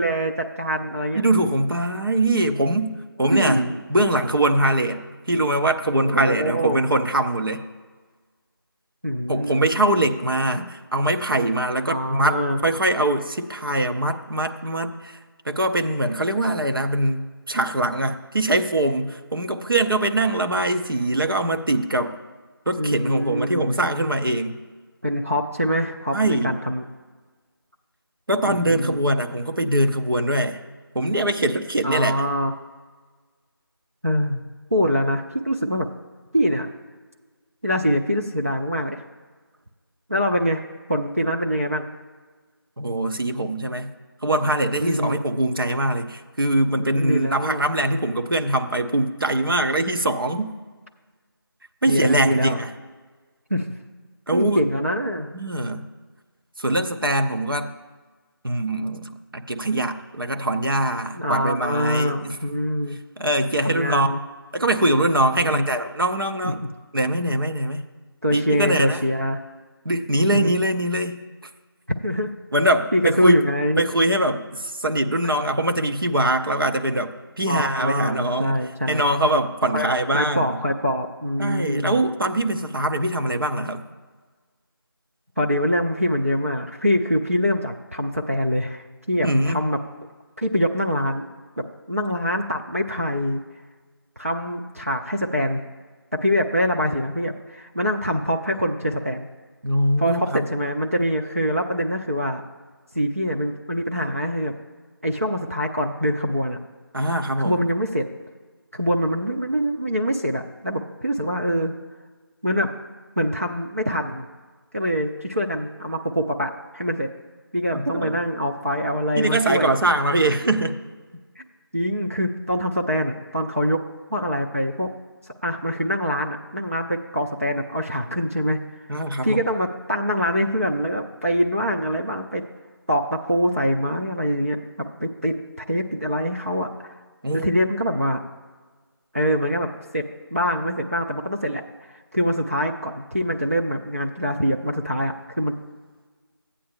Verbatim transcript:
เลยจัดการอะไรพี่ดูถูกผมไปพี่ผมผมเนี่ยเบื้องหลังขบวนพาเหรดพี่รู้ไหมว่าขบวนพาเหรดเนี่ยผมเป็นคนทำหมดเลยผมผมไปเช่าเหล็กมาเอาไม้ไผ่มาแล้วก็มัดค่อยๆเอาซิปไทยอ่ะมัดมัดมัดแล้วก็เป็นเหมือนเขาเรียกว่าอะไรนะเป็นฉากหลังอ่ะที่ใช้โฟมผมกับเพื่อนก็ไปนั่งระบายสีแล้วก็เอามาติดกับรถเข็นของผมที่ผมสร้างขึ้นมาเองเป็นพ็อปใช่ไหมพ็อปในการทำแล้วตอนเดินขบวนอ่ะผมก็ไปเดินขบวนด้วยผมเนี่ยไปเข็นรถเข็นนี่แหละเออพูดแล้วนะพี่รู้สึกว่าแบบพี่เนี่ยพี่ราศีเนี่ยพี่รู้สึกเสียดายมากเลยแล้วเราเป็นไงผลปีนั้นเป็นยังไงบ้างโอ้สีผมใช่ไหมขบวนพาเหรดได้ที่สองที่ผมภูมิใจมากเลยคือมันเป็นน้ำพักน้ำแรงที่ผมกับเพื่อนทำไปภูมิใจมากได้ที่สองไม่เสียแรงจริงอ่ะเอาเก่งแล้วนะส่วนเรื่องสแตนผมก็เก็บขยะแล้วก็ถอนหญ้ากวาดใบไม้เออเกียร์ให้รุ่นน้องแล้วก็ไปคุยกับรุ่นน้องให้กำลังใจแบบน้องน้องน้องเหนื่อยไหมเหนื่อยไหมเหนื่อยไหมตัวเชียร์ก็เหนื่อยนะหนีเลยหนีเลยหนีเลยเหมือนแบบไปคุยไปคุยให้แบบสนิทรุ่นน้องอ่ะเพราะมันจะมีพี่วากแล้วก็อาจจะเป็นแบบพี่หาไปหาน้องให้น้องเขาแบบผ่อนคลายบ้างคอยปลอบคอยปลอบใช่แล้วตอนพี่เป็นสตาฟเนี่ยพี่ทำอะไรบ้างนะครับพอดีว่าเรื่องพี่มันเยอะมากพี่คือพี่เริ่มจากทำสแตนเลยพี่แบบทำแบบพี่ไปยกนั่งร้านแบบนั่งร้านตัดไม้ไผ่ทำฉากให้สแตนแต่พี่แบบไม่ได้ระบายสีนะพี่แบบมานั่งทำพ็อปให้คนเชียร์สแตนพอพ็อปเสร็จใช่ไหมมันจะมีคือแล้วประเด็นก็คือว่าสีพี่เนี่ยมันมันมีปัญหาคือแบบไอช่วงวันสุดท้ายก่อนเดินขบวนอ่ะขบวนมันยังไม่เสร็จขบวนมันมันมันมันยังไม่เสร็จอ่ะแล้วแบบพี่รู้สึกว่าเออเหมือนแบบเหมือนทำไม่ทันก็เลยช่วยๆกันเอามาโปะๆปะๆให้มันเสร็จพี่ก็ต้องไปนั่งเอาไฟเอาอะไรนี่ก็สายก่อสร้างนะพี่จริงคือตอนทำสแตนตอนเขายกพวกอะไรไปพวกอ่ะมันคือนั่งร้านอ่ะนั่งร้านไปกองสแตนเอาฉากขึ้นใช่ไหมพี่ก็ต้องมาตั้งนั่งร้านให้เพื่อนแล้วก็ไปว่างอะไรบ้างไปตอกตะปูใส่ไม้อะไรอย่างเงี้ยแบบไปติดเทปติดอะไรให้เขาอ่ะแล้วทีนี้มันก็แบบว่าเออมันก็แบบเสร็จบ้างไม่เสร็จบ้างแต่มันก็ต้องเสร็จแหละคือวันสุดท้ายก่อนที่มันจะเริ่มแบบงานกีฬาสีวันสุดท้ายอ่ะคือมัน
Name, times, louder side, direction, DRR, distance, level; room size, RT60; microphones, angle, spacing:
voice 1, 0.0-1.2 3.2-3.8 6.0-6.9 9.0-9.6 11.9-12.6 22.8-23.9 25.0-26.8 28.4-29.0 31.8-32.5 34.0-34.5 34.7-35.9 36.3-36.7 37.6-39.0 40.1-40.6 40.9-41.8 44.8-45.3 46.8-47.6 51.9-52.6 53.5-53.8 54.3-55.3 61.1-63.0 63.6-64.2 65.4-65.7 66.4-66.5 68.2-69.4 70.3-70.6 72.0-72.3 72.9-73.8 77.5-79.0 79.7-82.0 85.4-89.8 90.4-91.3 91.6-93.4 94.2-95.6 96.1-99.3 100.0-102.4 102.9-104.5 105.0-106.6 107.4-108.1 108.7-111.7 112.4-112.7 113.2-114.3 114.7-117.1 117.5-119.7 121.4-121.5 121.7-123.8 124.1-124.9 125.2-128.6 129.2-132.4 132.9-137.0 137.3-138.2 139.1-141.6 141.9-145.6, equal, 35° right, 2 dB, 0.4 m, -24 dB
voice 2, 1.1-3.6 3.9-7.6 9.3-12.3 12.6-15.2 15.4-22.1 22.7-24.6 26.1-26.6 28.3-30.6 30.9-32.1 42.8-43.9 44.2-50.5 51.8-52.7 54.3-54.6 55.3-55.9 56.6-57.7 58.4-62.4 63.2-64.1 64.5-66.6 66.9-67.8 68.3-69.0 69.8-71.2 72.5-73.4 73.8-80.6 81.4-83.8 89.2-89.6 99.6-100.5 106.9-107.6 117.7-118.2 119.1-120.8 128.9-129.4 137.2-137.5, right 1 dB, 60° right, 6 dB, 0.8 m, -22 dB
12.5 x 8.6 x 3.7 m, 1.4 s
figure-of-eight pair, 175°, 13 cm